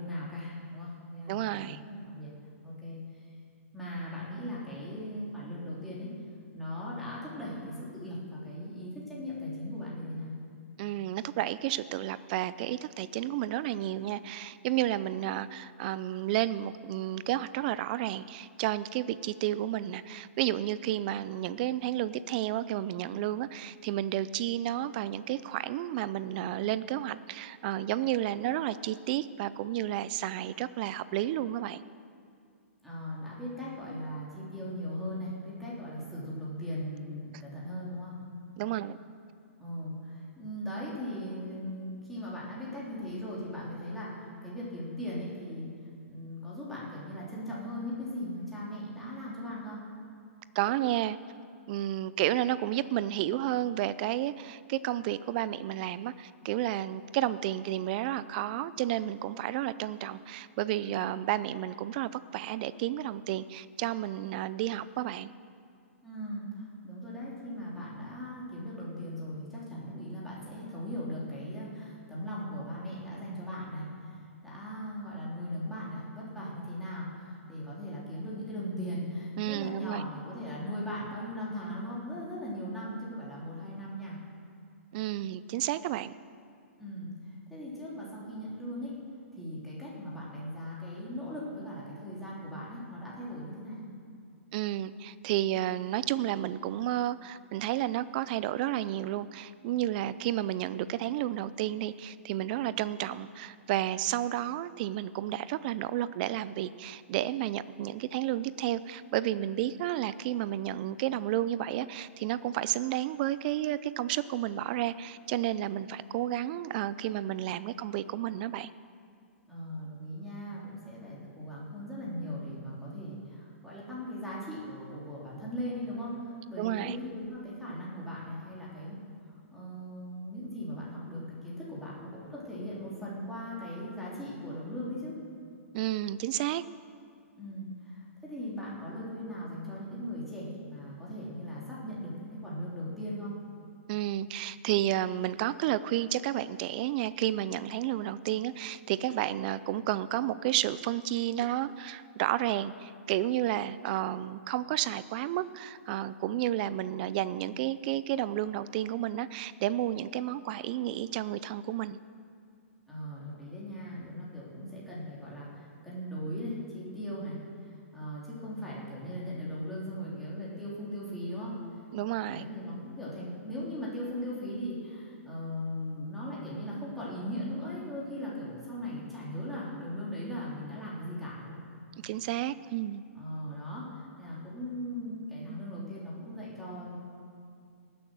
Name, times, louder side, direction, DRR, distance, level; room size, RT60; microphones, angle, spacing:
voice 1, 0.0-2.3 2.6-3.0 3.7-6.1 6.5-10.3 32.8-38.2 39.6-45.6 46.1-49.8 66.0-84.2 86.8-88.9 89.4-93.9 119.5-129.0 129.5-135.2 137.3-143.3 162.9-171.8 172.2-181.6 183.1-187.0, equal, ahead, -8 dB, 3.2 m, -38 dB
voice 2, 1.3-1.8 10.8-31.8 38.6-39.0 50.5-51.2 51.7-65.3 79.4-80.1 84.9-86.1 94.5-118.7 126.6-127.0 135.7-136.6 143.9-162.0 171.9-172.4 182.0-183.0, right 13 dB, 40° right, 16 dB, 0.4 m, -31 dB
18.5 x 7.9 x 6.2 m, 2.3 s
hypercardioid pair, 145°, 8 cm